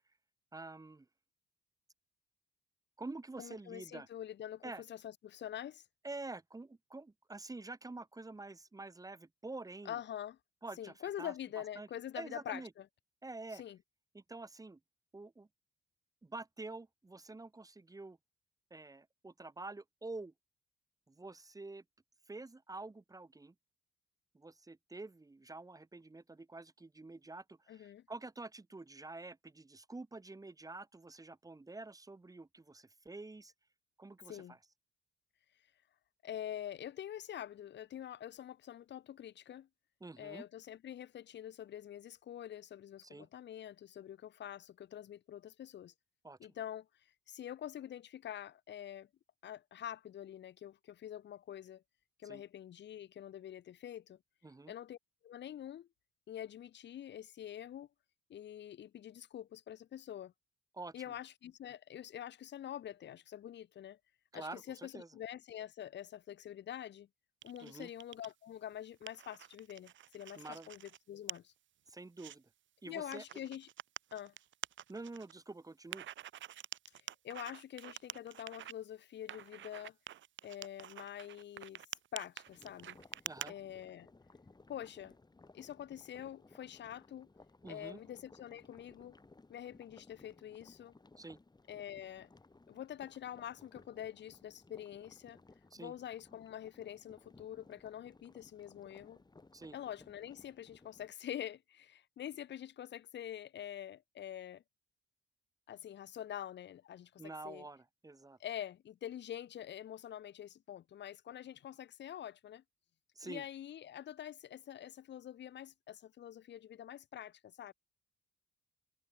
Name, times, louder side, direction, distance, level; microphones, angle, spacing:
voice 1, 0.5-1.1 3.0-4.1 4.6-4.8 6.0-9.9 10.6-11.3 11.8-11.9 12.2-12.7 13.2-13.6 14.1-14.8 15.1-15.5 16.2-18.2 18.7-20.3 21.1-21.8 22.3-23.5 24.3-33.5 34.0-34.6 40.0-40.5 43.0-43.3 46.2-46.4 52.2-52.4 54.4-54.7 60.7-61.1 64.3-65.1 67.6-67.9 70.4-70.7 71.9-72.5 72.8-73.2 74.9-76.1 83.3-83.5 87.6-88.0 91.2-91.4 95.7-95.9 99.5-99.8 107.2-108.4 113.2-113.4, right 2 dB, 15° right, 1.8 m, -48 dB
voice 2, 3.4-5.8 9.8-10.4 10.8-12.9 13.5-13.8 27.7-28.1 34.3-34.6 36.2-39.7 40.2-45.9 46.4-46.9 47.3-49.1 49.4-51.8 52.2-54.2 54.7-55.0 55.2-55.9 56.3-57.9 58.3-60.3 60.9-64.0 64.3-67.1 67.4-71.5 72.9-73.7 74.1-74.3 77.2-80.0 80.4-81.8 82.1-83.0 83.5-84.1 84.7-85.2 85.5-87.3 87.7-89.2 89.5-91.0 91.7-92.3 92.7-95.4 95.8-99.2 99.7-104.6 105.7-107.7 108.4-112.6 113.2-117.7, left 10 dB, 60° left, 1.2 m, -46 dB
sound 1, 67.4-68.3 68.7-71.0 71.3-71.4 71.9-72.4 73.1-75.3 75.9-78.7 79.3-83.5, right 11 dB, 70° right, 3.0 m, -47 dB
sound 2, 82.5-101.1, left 3 dB, 20° left, 6.7 m, -61 dB
cardioid pair, 90°, 20 cm